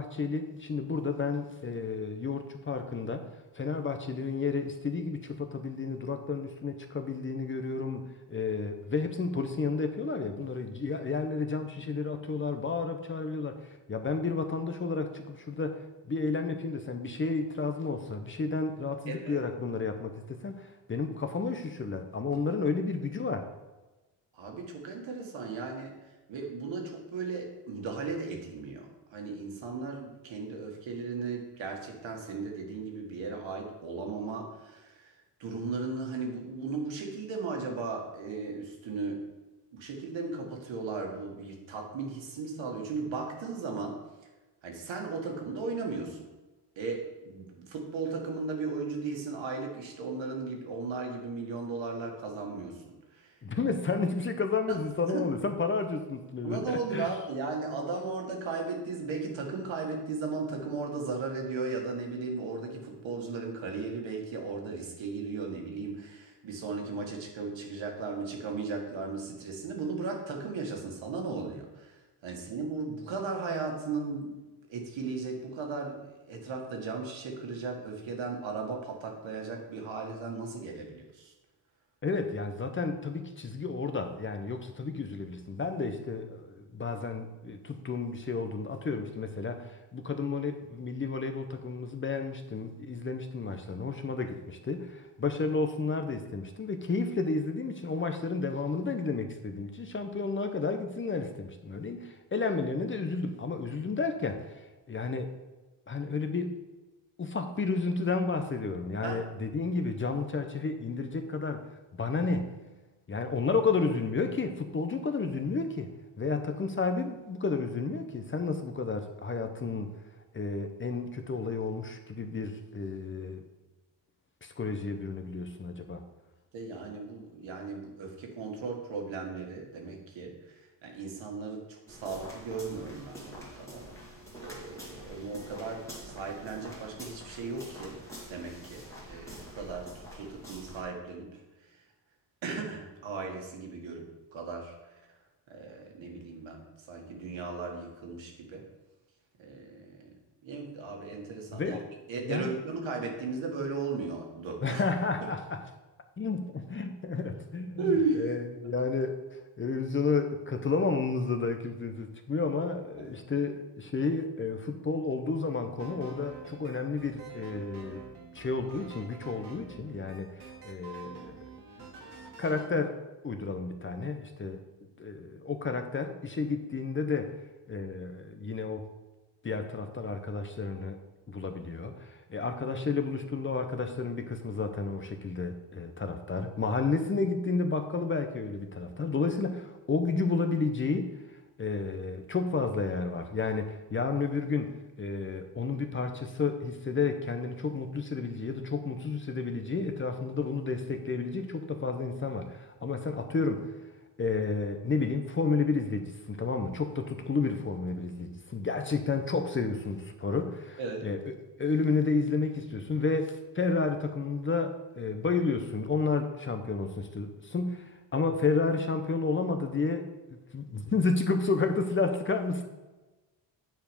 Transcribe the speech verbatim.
Fenerbahçeli, şimdi burada ben e, Yoğurtçu Parkı'nda Fenerbahçelilerin yere istediği gibi çöp atabildiğini, durakların üstüne çıkabildiğini görüyorum. E, ve hepsini polisin yanında yapıyorlar ya, bunları yerlere cam şişeleri atıyorlar, bağırıp çağırıyorlar. Ya ben bir vatandaş olarak çıkıp şurada bir eylem yapayım desem, bir şeye itirazım olsa, bir şeyden rahatsızlık evet. duyarak bunları yapmak istesem benim kafama üşüşürler. Ama onların öyle bir gücü var. Abi çok enteresan yani ve buna çok böyle müdahale de edilmiyor. Hani insanlar kendi öfkelerini gerçekten senin de dediğin gibi bir yere ait olamama durumlarını hani bunu bu şekilde mi acaba e, üstünü bu şekilde mi kapatıyorlar, bu bir tatmin hissi mi sağlıyor? Çünkü baktığın zaman hani sen o takımda oynamıyorsun. E futbol takımında bir oyuncu değilsin, aylık işte onların gibi onlar gibi milyon dolarlar kazanmıyorsun. Değil mi? Sen hiçbir şey kazanmıyorsun. Sana ne oluyor? Sen para harcıyorsun. Ne oldu ya? Yani adam orada kaybettiği, belki takım kaybettiği zaman takım orada zarar ediyor ya da ne bileyim oradaki futbolcuların kariyeri belki orada riske giriyor, ne bileyim bir sonraki maça çık çıkacaklar mı çıkamayacaklar mı stresini, bunu bırak takım yaşasın, sana ne oluyor? Yani senin bu, bu kadar hayatının etkileyecek, bu kadar etrafta cam şişe kıracak, öfkeden araba pataklayacak bir halden nasıl gelebiliyorsun? Evet, yani zaten tabii ki çizgi orada. Yani yoksa tabii ki üzülebilirsin. Ben de işte bazen tuttuğum bir şey olduğunda atıyorum, işte mesela bu kadın voley, milli voleybol takımımızı beğenmiştim, izlemiştim maçlarını, hoşuma da gitmişti. Başarılı olsunlar da istemiştim ve keyifle de izlediğim için o maçların devamını da izlemek istediğim için şampiyonluğa kadar gitsinler istemiştim örneğin. Elenmelerine de üzüldüm ama üzüldüm derken yani hani öyle bir ufak bir üzüntüden bahsediyorum. Yani dediğin gibi camlı çerçeve indirecek kadar bana ne? Yani onlar o kadar üzülmüyor ki, futbolcu o kadar üzülmüyor ki veya takım sahibi bu kadar üzülmüyor ki. Sen nasıl bu kadar hayatının e, en kötü olayı olmuş gibi bir e, psikolojiye bürünebiliyorsun acaba? De yani bu yani bu öfke kontrol problemleri demek ki yani insanları çok sağlıklı görmüyorum ben. Onu o kadar sahiplenecek başka hiçbir şey yok ki demek ki. E, bu kadar tuttuğu takımı sahiplenip ailesi gibi görüp bu kadar e, ne bileyim ben sanki dünyalar yıkılmış gibi. E, yani abi enteresan. Ve, e, Erol'unu kaybettiğimizde böyle olmuyor. Evet. ee, yani Eurovision'a katılamamamızda da kimse çıkmıyor ama işte şey e, futbol olduğu zaman konu orada çok önemli bir e, şey olduğu için, güç olduğu için yani e, karakter uyduralım bir tane. İşte e, o karakter işe gittiğinde de e, yine o diğer taraftar arkadaşlarını bulabiliyor. E, arkadaşlarıyla buluştuğunda o arkadaşların bir kısmı zaten o şekilde e, taraftar. Mahallesine gittiğinde bakkalı belki öyle bir taraftar. Dolayısıyla o gücü bulabileceği e, çok fazla yer var. Yani yarın öbür gün e, onun bir parçası hissederek kendini çok mutlu hissedebileceği ya da çok mutsuz hissedebileceği, etrafında da bunu destekleyebilecek çok da fazla insan var. Ama sen atıyorum Ee, ne bileyim Formula bir izleyicisin, tamam mı? Çok da tutkulu bir Formula bir izleyicisin. Gerçekten çok seviyorsun bu sporu. Evet. Ee, ölümüne de izlemek istiyorsun ve Ferrari takımında e, bayılıyorsun. Onlar şampiyon olsun istiyorsun. Ama Ferrari şampiyon olamadı diye çıkıp sokakta silah sıkar mısın?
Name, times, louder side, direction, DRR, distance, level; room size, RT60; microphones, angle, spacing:
voice 1, 0.0-3.2 3.5-23.5 53.4-56.6 56.9-57.1 82.0-105.3 105.9-106.6 107.2-111.6 111.9-112.6 113.1-115.9 116.2-119.9 120.3-123.4 124.4-126.0 151.5-151.9 152.2-152.5 154.6-155.6 156.2-168.0 168.3-171.4 171.8-171.9 172.4-172.9 173.2-174.6 175.0-177.3 177.7-178.9 179.4-181.0 181.3-191.1 191.6-203.7 204.2-211.2 211.6-222.6, left 4 dB, 25° left, 7 dB, 0.6 m, -31 dB
voice 2, 19.1-19.4 24.3-26.0 26.3-39.2 39.7-44.0 44.6-46.3 46.8-53.4 54.7-54.8 55.1-55.2 56.4-74.4 74.7-81.3 109.0-109.2 126.5-133.9 134.4-138.0 138.3-141.4 142.4-144.9 145.5-148.7 149.4-150.1 150.4-151.8 152.1-154.8 155.2-155.3 157.8-158.3 163.0-163.1 210.8-211.1, right 4 dB, 90° right, 1 dB, 1.8 m, -36 dB
sound 1, 131.9-140.8, equal, 5° left, 1.8 m, -47 dB
sound 2, 165.8-172.7, right 6 dB, 60° right, 1.5 m, -47 dB
9.3 x 4.8 x 5.2 m, 1.1 s
wide cardioid pair, 165°, 45 cm